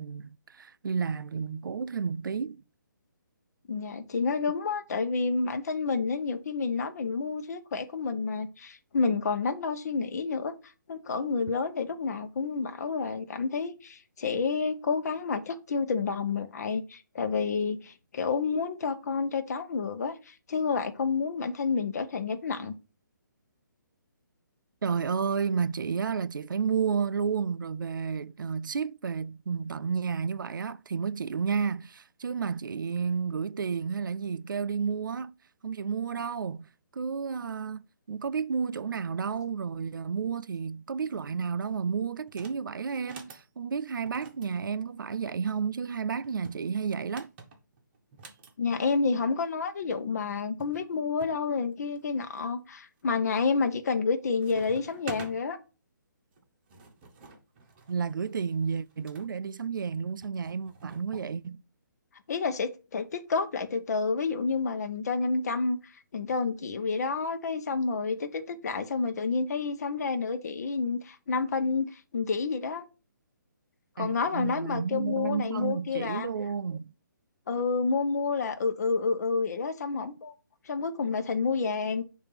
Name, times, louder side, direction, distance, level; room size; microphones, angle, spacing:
voice 1, 0.0-2.6 24.8-35.3 35.6-37.8 38.1-47.3 57.9-61.6 74.0-76.8, right 6 dB, 75° right, 0.4 m, -31 dB
voice 2, 3.7-10.5 10.9-22.7 48.6-55.6 62.3-65.8 66.1-72.8 74.0-76.3 77.5-80.3 80.7-82.0, left 4 dB, 55° left, 0.9 m, -29 dB
sound 1, 42.3-42.6 43.0-43.5 44.1-45.4 46.2-48.5 49.6-49.7 49.9-50.0 50.6-51.4 51.9-52.5 53.0-53.4 53.7-54.1 54.4-55.4 56.3-59.3 60.2-61.3, right 3 dB, 30° right, 1.1 m, -47 dB
6.7 x 2.7 x 5.5 m
hypercardioid pair, 150°, 11 cm